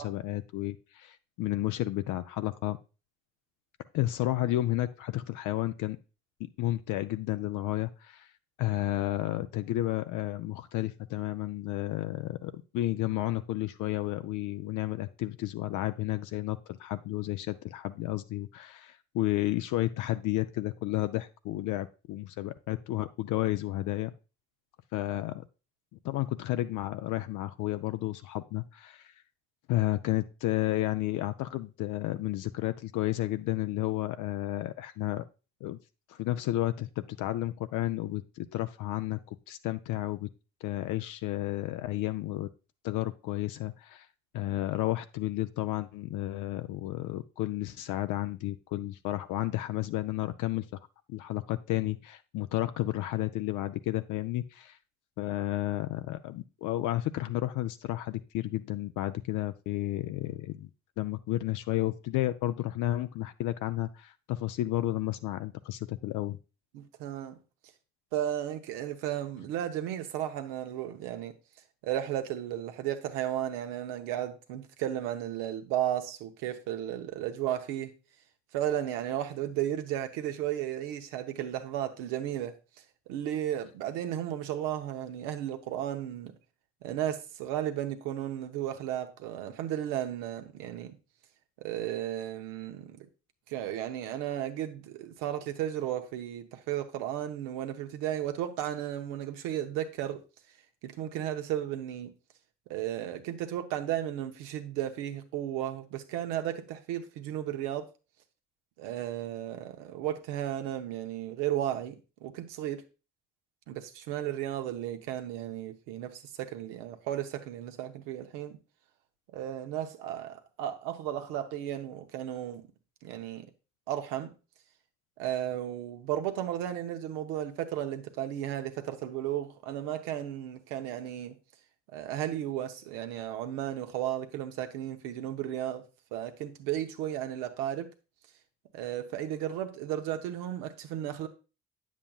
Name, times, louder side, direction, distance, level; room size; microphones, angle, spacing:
voice 1, 0.0-2.8 3.9-6.0 6.6-8.3 8.6-24.1 24.9-25.5 26.0-29.1 29.7-35.2 35.6-35.8 36.1-39.2 39.5-40.3 40.6-42.5 42.8-44.1 44.3-50.6 51.1-54.8 55.2-60.7 61.0-66.4, left 15 dB, 70° left, 0.5 m, -32 dB
voice 2, 66.7-67.4 68.1-71.3 71.8-77.9 78.5-82.6 83.1-86.3 86.8-91.0 91.6-93.1 93.5-100.2 100.8-102.1 102.7-107.9 108.8-112.8 113.7-118.6 119.3-122.7 123.0-123.5 123.9-124.3 125.2-131.4 131.9-135.9 136.1-137.9 138.7-141.3, right 11 dB, 90° right, 0.8 m, -34 dB
8.8 x 7.4 x 2.3 m
supercardioid pair, 65°, 31 cm